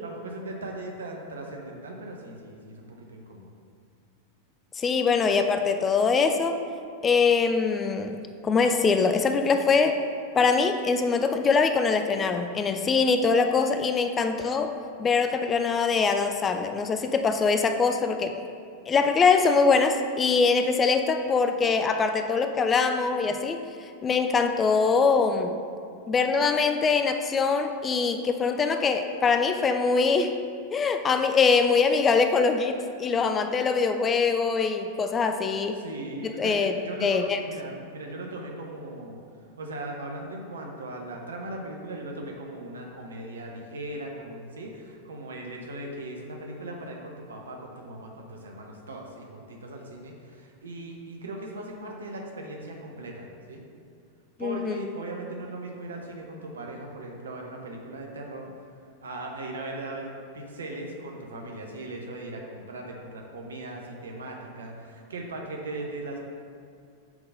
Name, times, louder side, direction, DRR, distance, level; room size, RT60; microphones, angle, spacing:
voice 1, 0.0-3.5 35.8-39.2 39.6-53.6 54.4-58.5 59.0-66.2, right 2 dB, 70° right, 1 dB, 0.8 m, -38 dB
voice 2, 4.8-6.6 7.0-8.2 8.4-10.0 10.3-18.3 18.9-23.6 24.0-25.5 26.1-30.3 30.7-35.8 36.2-36.7 37.0-37.4 54.4-54.8, left 5 dB, 20° left, 6 dB, 0.4 m, -23 dB
6.2 x 3.8 x 5.0 m, 2.3 s
figure-of-eight pair, 90°, 0 cm